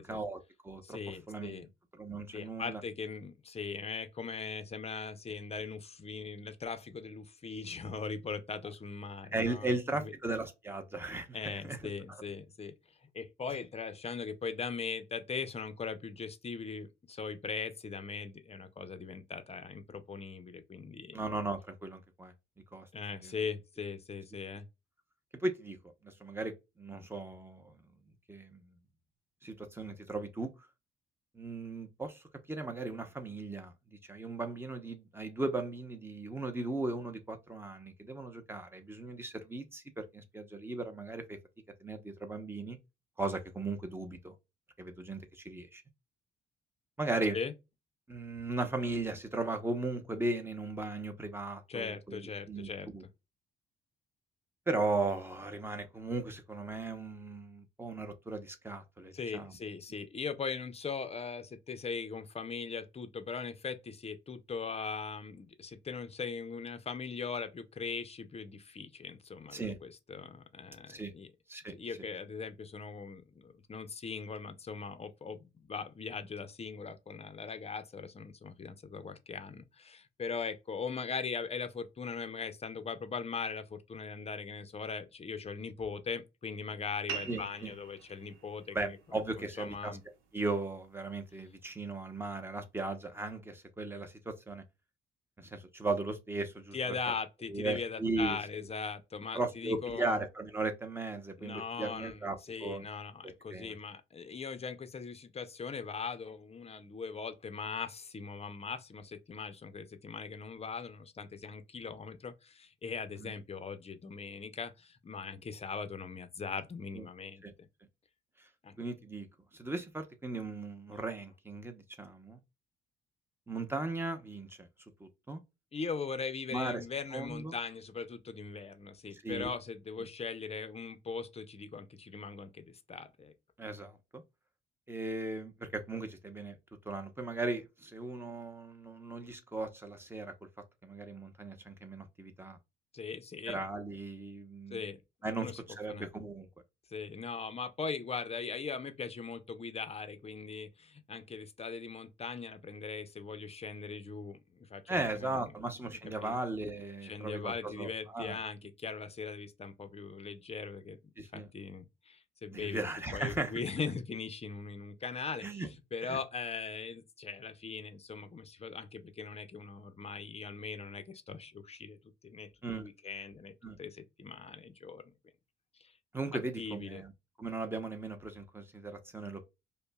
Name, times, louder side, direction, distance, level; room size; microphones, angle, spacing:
voice 1, 0.0-1.0 1.3-1.7 2.0-2.8 9.3-11.8 21.1-22.3 22.7-22.9 23.1-23.4 25.3-27.8 28.3-28.7 29.4-30.5 31.3-32.2 32.5-33.7 34.1-41.4 41.8-42.8 43.2-44.3 44.8-45.8 47.0-47.4 48.1-52.2 52.5-53.0 54.7-59.6 69.5-69.8 70.9-71.1 71.5-71.7 87.3-87.7 88.7-90.0 90.3-94.6 95.4-96.8 97.5-98.7 99.3-102.8 103.5-103.7 113.2-113.3 116.9-117.1 117.4-117.5 118.4-118.5 118.8-122.4 123.5-124.7 125.0-125.4 126.5-126.8 127.1-127.5 129.1-129.5 133.6-134.2 134.9-136.6 136.9-140.3 140.8-142.6 143.5-144.8 145.2-146.5 154.9-158.4 161.2-161.5 162.5-163.6 165.4-165.7 166.0-166.2 172.6-172.9 173.6-173.8 176.1-177.1 177.4-179.5, right 2 dB, 10° right, 0.8 m, -37 dB
voice 2, 0.8-1.7 2.3-10.1 11.3-12.7 13.1-21.2 22.9-24.7 47.3-47.5 51.7-52.9 59.1-71.3 71.7-89.0 89.6-90.0 96.7-100.2 101.4-117.7 118.6-118.8 125.7-133.3 142.9-143.6 144.7-145.0 145.4-145.6 145.9-146.1 146.9-155.5 156.0-156.3 157.0-162.9 163.1-165.5 165.9-172.0 172.2-172.5 172.8-173.5 173.8-175.0 175.8-175.9 176.6-177.0, left 5 dB, 30° left, 0.6 m, -40 dB
sound 1, 87.1-92.1, right 6 dB, 85° right, 0.8 m, -47 dB
5.1 x 2.2 x 2.3 m
cardioid pair, 90°, 20 cm